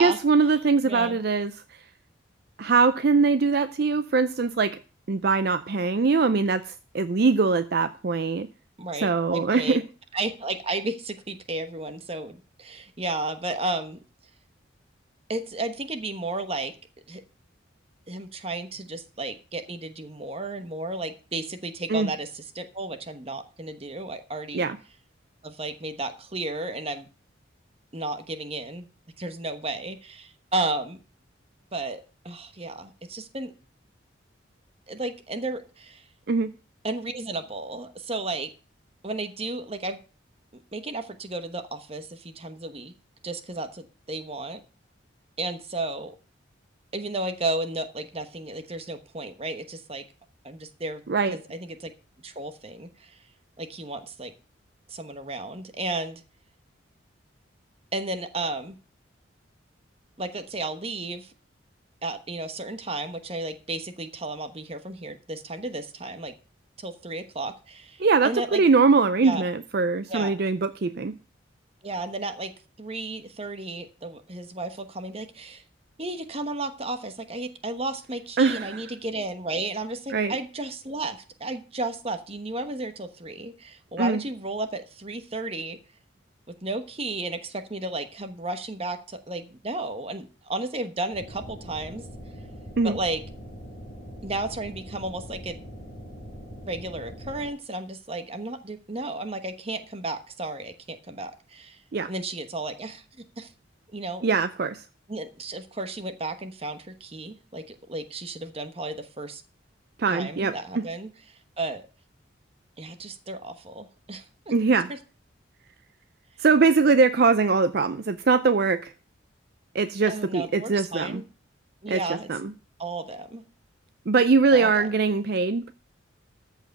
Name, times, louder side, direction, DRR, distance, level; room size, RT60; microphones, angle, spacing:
voice 1, 0.0-1.5 2.6-4.8 5.1-8.5 9.0-9.8 21.9-22.1 24.5-24.8 36.3-36.5 51.1-51.4 68.0-71.1 78.4-78.8 80.1-80.3 84.0-84.2 92.8-93.0 101.9-102.1 104.2-104.8 110.0-110.8 114.5-114.9 116.4-118.9 119.7-121.2 121.9-122.5 124.1-125.7, right 4 dB, 50° right, 12 dB, 0.5 m, -22 dB
voice 2, 0.8-1.2 8.8-9.8 10.1-14.0 15.3-16.7 17.1-17.2 18.1-24.7 25.4-27.1 27.9-28.9 29.2-31.0 31.7-33.5 34.9-36.1 36.8-38.5 39.0-40.0 40.7-42.9 43.2-44.6 45.4-46.1 46.9-50.0 50.4-51.0 51.3-51.9 52.2-53.2 53.6-54.3 54.9-56.2 57.9-58.8 60.2-61.3 62.0-66.3 66.8-68.6 69.2-69.4 70.1-70.3 71.8-72.5 72.8-75.6 76.0-85.8 86.5-92.1 92.8-93.2 94.2-95.6 96.7-101.8 102.1-103.0 103.4-103.5 103.9-104.3 105.1-109.4 110.1-111.9 112.8-114.5 114.9-115.0 120.1-121.2 121.8-122.3 122.8-123.4 124.5-124.9, right 2 dB, 30° right, 9 dB, 1.1 m, -33 dB
sound 1, 91.1-97.5, equal, 45° left, 4.3 m, -42 dB
13.5 x 4.8 x 7.7 m, 0.37 s
head